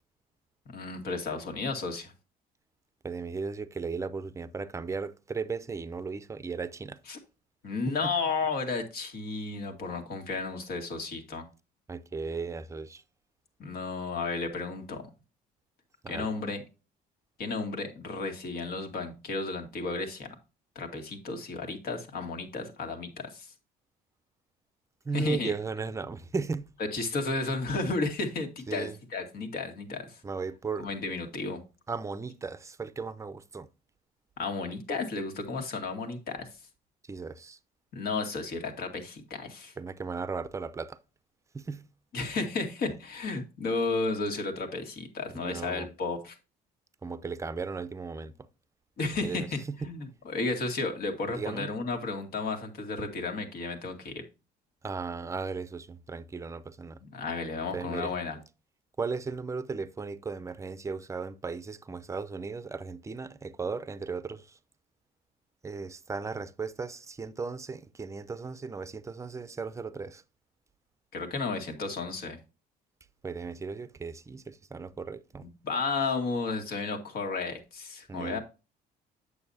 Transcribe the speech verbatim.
Mm, pero Estados Unidos, socio. Pues de mi socio que le di la oportunidad para cambiar tres veces y no lo hizo y era China. No, era China por no confiar en usted, socito. Ay, qué socio. No, a ver, le pregunto. ¿Qué Hágale. nombre, qué nombre recibían los banqueros de la antigua Grecia? Trapecitos, sibaritas, amonitas, adamitas. Ni que Está son nombres. chistoso esos nombres. Titas, Sí, titas, nitas, nitas. me voy Como por en diminutivo. Amonitas, fue el que más me gustó. Amonitas, ¿le gustó cómo sonó amonitas? Quizás. No, socio, era trapecitas. Pena que me van a robar toda la plata. No, socio, era trapecitas, no le sabe el No, pop. como que le cambiaron al último momento. Mentiras. Oiga, socio, ¿le puedo Dígame. responder una pregunta más antes de retirarme? Que ya me tengo que ir. Ah, hágale, socio. Tranquilo, no pasa nada. Hágale, vamos Entonces, con una mire. buena. ¿Cuál es el número telefónico de emergencia usado en países como Estados Unidos, Argentina, Ecuador, entre otros? Eh, están las respuestas ciento once, quinientos once, novecientos once, cero cero tres. Creo que novecientos once. Pues déjeme decir socio, que sí, socio, está en lo correcto. Vamos, estoy en lo correcto. Como Mm, vea,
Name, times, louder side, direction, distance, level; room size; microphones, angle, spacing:
voice 1, 0.7-2.1 7.1-7.2 7.6-11.5 13.6-15.0 16.1-16.6 17.4-20.3 20.8-23.5 25.1-25.5 26.9-30.2 30.8-31.6 34.4-36.5 37.9-39.7 42.1-46.4 49.0-54.2 57.0-58.4 71.1-72.4 75.6-78.4, left 3 dB, 65° left, 2.0 m, -33 dB
voice 2, 3.0-7.0 7.9-8.1 11.9-13.0 16.0-16.3 25.0-26.7 28.7-29.0 30.2-30.9 31.9-33.7 37.0-37.6 39.8-41.0 41.5-41.9 45.3-45.9 47.0-48.3 49.2-49.9 51.3-51.8 54.8-57.0 57.7-58.1 59.0-64.6 65.6-70.2 73.2-75.5 78.1-78.4, right 4 dB, 15° right, 0.6 m, -36 dB
8.7 x 7.1 x 2.7 m
cardioid pair, 110°, 17 cm